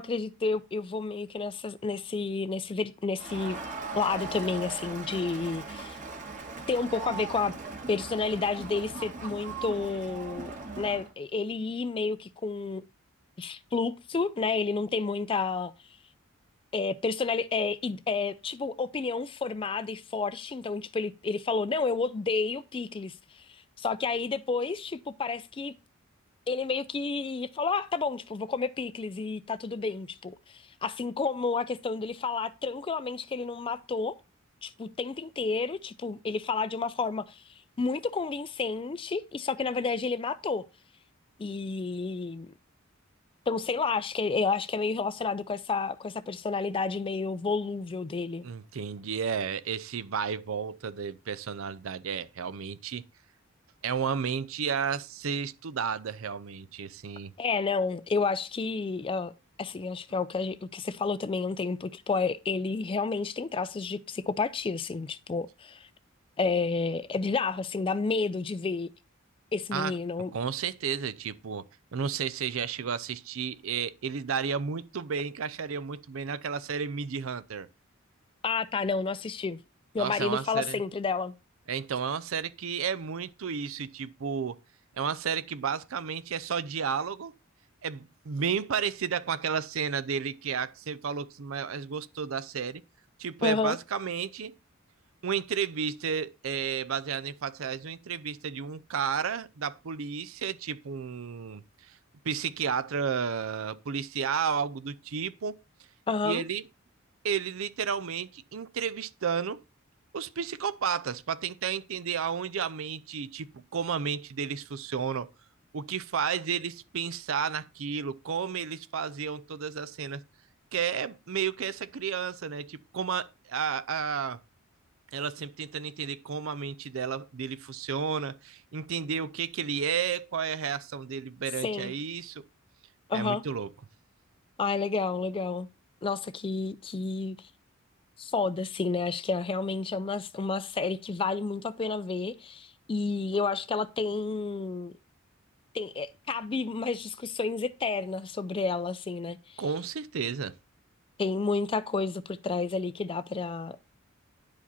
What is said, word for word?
acredito, eu eu vou meio que nessa nesse nesse ver nesse lado também, assim, de ter um pouco a ver com a personalidade dele ser muito, né, e ele ir meio que com fluxo, né, ele não tem muita, eh, personali eh, id eh, tipo, opinião formada e forte, então, tipo, ele ele falou: "Não, eu odeio picles". Só que aí depois, tipo, parece que ele meio que falou: "Ah, tá bom, tipo, vou comer picles e tá tudo bem", tipo, assim como a questão dele falar tranquilamente que ele não matou, tipo, o tempo inteiro, tipo, ele falar de uma forma muito convincente e só que na verdade ele matou. E então, sei lá, acho que eu acho que é meio relacionado com essa com essa personalidade meio volúvel dele. Entendi. É, esse vai e volta da personalidade, é, realmente é uma mente a ser estudada, realmente, assim. É, não, eu acho que, hã, assim, acho que é o que a gen o que você falou também um tempo, tipo, eh, ele realmente tem traços de psicopatia, assim, tipo, eh, é bizarro, assim, dá medo de ver esse Ah, menino. com certeza, tipo, eu não sei se você já chegou a assistir, eh, ele daria muito bem, encaixaria muito bem naquela série Mindhunter. Ah, tá, não, não assisti. Meu Nossa, é marido uma fala série sempre dela. é, então, é uma série que é muito isso, e tipo, é uma série que basicamente é só diálogo, é bem parecida com aquela cena dele que é a que você falou que você mais gostou da série. Tipo, é Aham. basicamente uma entrevista é, baseada em fatos reais, uma entrevista de um cara da polícia, tipo um psiquiatra policial, algo do tipo, e Aham. ele, ele literalmente entrevistando os psicopatas para tentar entender aonde a mente, tipo, como a mente deles funciona, o que faz eles pensar naquilo, como eles faziam todas as cenas, que é meio que essa criança, né? Tipo, como a, a, a- ela sempre tentando entender como a mente dela dele funciona, entender o que que ele é, qual é a reação dele perante a Sim. isso. É Aham. muito louco. Ai, legal, legal. Nossa, que que foda, assim, né, acho que é realmente é uma uma série que vale muito a pena ver, e eu acho que ela tem tem eh, cabe umas discussões eternas sobre ela, assim, né. Com certeza. Tem muita coisa por trás ali que dá pra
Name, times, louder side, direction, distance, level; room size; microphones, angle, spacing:
voice 1, 0.0-3.6 4.0-6.0 6.7-7.5 7.9-10.5 10.8-12.8 13.4-15.7 16.7-23.5 23.8-25.7 26.5-34.2 34.6-37.4 37.8-40.6 41.4-42.5 43.5-48.5 57.4-59.3 59.6-65.9 66.4-68.9 69.5-70.3 78.4-79.6 79.9-81.3 93.4-93.8 106.1-106.4 131.6-131.9 133.1-133.4 134.6-135.7 136.0-137.5 138.2-144.9 145.7-149.6 151.2-153.8, left 4 dB, 25° left, 0.3 m, -30 dB
Crowd, 3.2-11.1, right 3 dB, 35° right, 2.1 m, -39 dB
voice 2, 48.4-53.0 53.8-57.3 69.7-69.9 70.3-77.7 80.0-80.8 81.7-84.6 85.0-87.3 87.8-92.8 93.2-94.5 95.2-102.0 102.2-105.6 106.2-106.6 107.2-109.6 110.1-115.3 115.7-120.2 120.7-124.4 125.1-132.4 133.1-133.7 149.6-150.5, right 6 dB, 75° right, 0.5 m, -32 dB
10.5 x 4.9 x 4.1 m
head